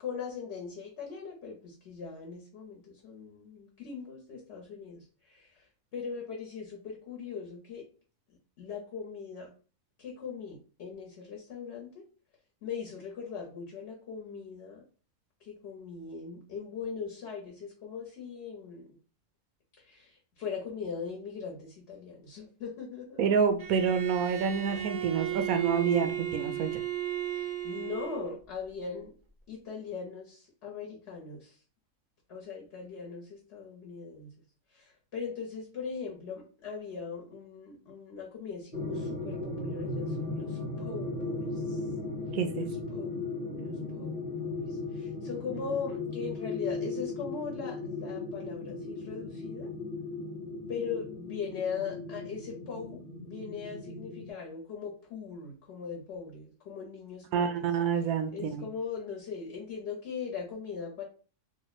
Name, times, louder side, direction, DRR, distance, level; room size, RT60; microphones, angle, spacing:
voice 1, 0.0-7.8 8.6-9.5 10.0-12.0 12.6-14.8 15.4-18.9 19.8-23.2 27.3-29.1 29.5-31.6 32.3-34.3 34.7-41.9 42.6-43.3 43.6-49.7 50.7-57.7 57.9-58.1 58.3-61.0, left 6 dB, 55° left, -1 dB, 1.0 m, -40 dB
voice 2, 23.2-26.8 42.3-42.7 57.3-58.6, right 6 dB, 90° right, 8 dB, 1.0 m, -28 dB
Bowed string instrument, 23.6-28.4, right 11 dB, 55° right, 0.5 m, -35 dB
sound 1, 38.7-54.3, left 3 dB, 30° left, 1.0 m, -37 dB
3.2 x 2.1 x 4.0 m, 0.39 s
omnidirectional pair, 1.5 m